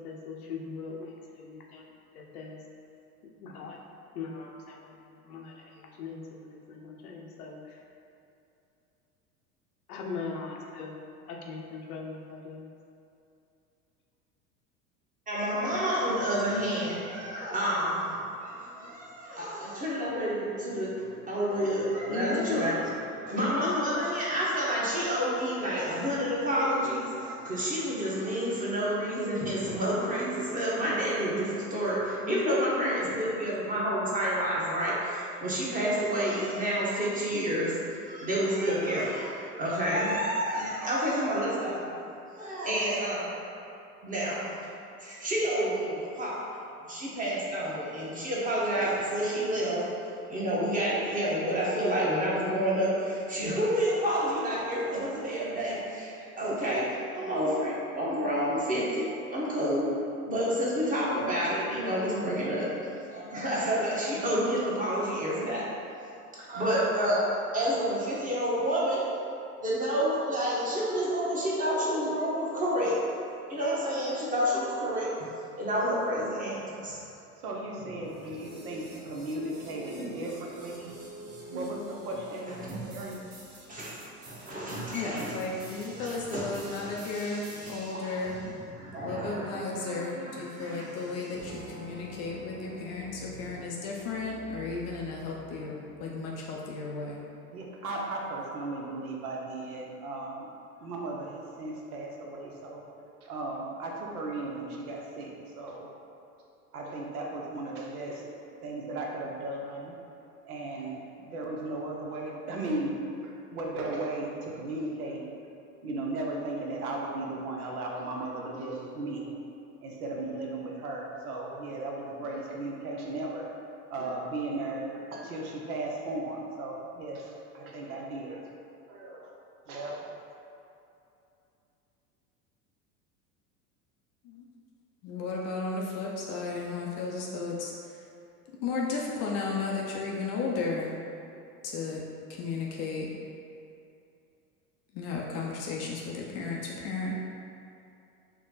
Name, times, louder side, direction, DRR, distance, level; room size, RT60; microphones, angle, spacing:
voice 1, 0.0-1.9 2.1-2.6 3.4-5.0 5.2-7.8 9.9-10.9 11.3-12.7 21.5-21.7 22.0-22.7 23.3-24.0 32.2-33.3, left 4 dB, 70° left, -1 dB, 0.7 m, -38 dB
voice 2, 15.3-22.7 23.1-41.9 42.4-43.3 44.0-44.6 45.0-46.4 46.9-49.8 50.3-60.0 60.3-65.7 66.3-67.3 67.5-69.0 69.6-73.1 73.5-75.2 75.6-77.0 78.0-78.1 79.9-80.1 82.5-82.8 83.7-83.9 84.3-85.4 86.0-86.4 88.0-88.2 88.9-89.4, equal, 15° right, -7 dB, 1.1 m, -29 dB
voice 3, 77.4-81.0 81.5-82.6 82.9-83.3 97.5-100.5 100.8-102.9 103.2-105.9 106.7-110.0 110.4-115.3 115.8-119.5 119.8-123.5 123.9-128.4 128.9-129.3 129.7-130.1, right 2 dB, 70° right, -1 dB, 0.8 m, -36 dB
sound 1, 78.0-96.0, right 1 dB, 40° right, 1.1 m, -46 dB
voice 4, 84.9-88.4 89.0-97.2 134.2-134.5 135.0-138.1 138.6-140.9 141.6-142.0 142.3-143.1 144.9-147.2, left 4 dB, 35° left, -2 dB, 0.5 m, -34 dB
4.5 x 2.2 x 4.0 m, 2.7 s
figure-of-eight pair, 80°, 46 cm